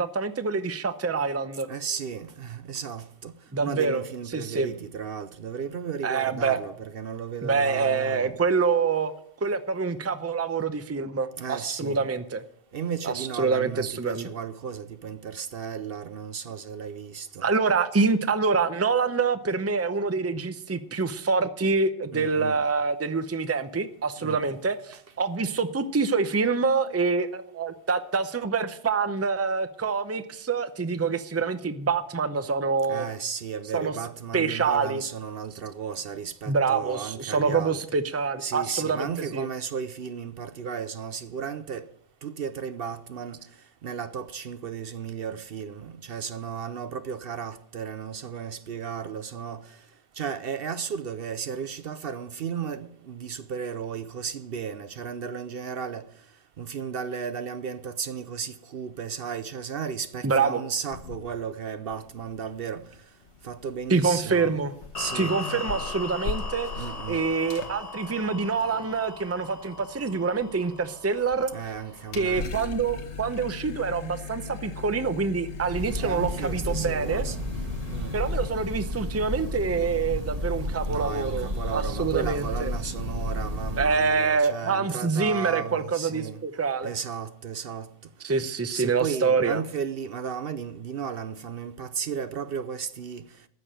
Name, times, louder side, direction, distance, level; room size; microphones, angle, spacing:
voice 1, 0.0-1.7 3.5-4.0 4.3-4.7 6.0-6.6 7.4-9.1 9.4-12.4 13.0-14.3 17.4-33.1 33.7-33.9 34.3-35.0 36.5-39.5 60.2-60.6 63.9-64.7 65.1-71.7 72.2-77.2 78.1-82.7 83.8-86.9 88.2-89.6, right 4 dB, 15° right, 0.6 m, -26 dB
voice 2, 1.7-3.3 3.6-8.4 11.4-12.1 12.7-17.5 22.1-22.6 24.2-24.5 32.9-37.8 38.4-41.9 42.2-43.4 43.8-49.6 50.2-56.0 56.6-62.8 63.4-64.6 65.0-65.4 66.8-67.2 71.5-72.5 75.9-77.4 77.9-78.2 80.9-86.4 86.8-87.9 88.7-93.2, right 7 dB, 60° right, 0.8 m, -34 dB
sound 1, 60.9-61.6 61.9-78.5, left 5 dB, 85° left, 1.2 m, -40 dB
sound 2, 64.9-72.1, left 3 dB, 35° left, 1.1 m, -39 dB
Breathing / Bird, 75.5-84.1, left 1 dB, 35° right, 1.6 m, -32 dB
14.0 x 6.6 x 8.9 m
omnidirectional pair, 1.1 m